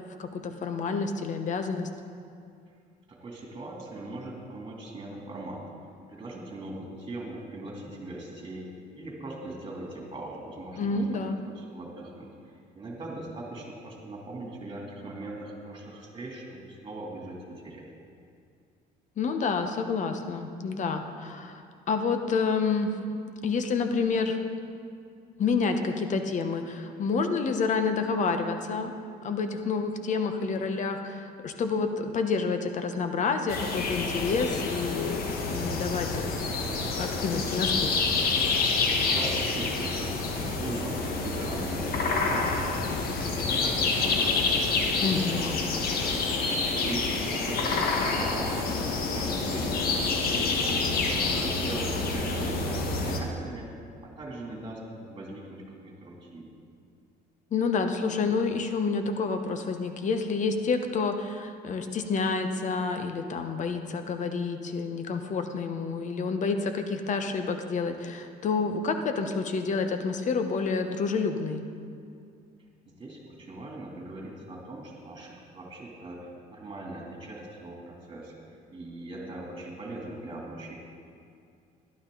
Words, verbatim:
в какую-то формальность или обязанность. В такой ситуации может помочь смена формата. Предложите новую тему, пригласите гостей или просто сделайте паузу, возможно, М, да. нужно будет отдохнуть. Иногда достаточно просто напомнить о ярких моментах прошлых встреч, чтобы снова вызвать интерес. Ну да, согласна, да. А вот эм, если, например, менять какие-то темы, можно ли заранее договариваться об этих новых темах или ролях, чтобы вот поддерживать это разнообразие, какой-то интерес и не давать э, активности наскучить? Часто случается, что кто-то хочет заранее договориться, а кто-то просто хочет Мгм. поиграть. Здесь просто важно соблюдать гибкость. Это сделает общение самостоятельнее, а также не даст возникнуть какой-то рутине. Ну да, слушай, ну еще у меня такой вопрос возник. Если есть те, кто э, стесняется или там боится говорить, э, некомфортно ему, или он боится каких-то ошибок сделать, то как в этом случае сделать атмосферу более дружелюбной? Здесь очень важно договориться о том, что ошибка вообще-то нормальная, это часть всего процесса, и это очень полезно для обучения.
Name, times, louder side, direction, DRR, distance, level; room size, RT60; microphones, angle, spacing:
voice 1, 0.2-1.9 10.8-11.4 19.2-22.9 23.4-24.4 25.4-28.9 29.2-36.3 37.0-38.0 45.0-45.4 57.5-71.6, left 4 dB, 45° left, 7 dB, 0.9 m, -29 dB
voice 2, 3.1-5.7 6.1-12.3 12.7-17.9 39.0-41.9 42.2-42.6 43.1-44.7 45.0-47.1 47.4-50.6 51.1-53.7 54.0-56.5 72.9-80.8, right 2 dB, 30° right, -2 dB, 2.7 m, -40 dB
sound 1, 33.5-53.2, left 3 dB, 65° left, 1.4 m, -28 dB
12.0 x 11.5 x 3.8 m, 2.3 s
cardioid pair, 110°, 17 cm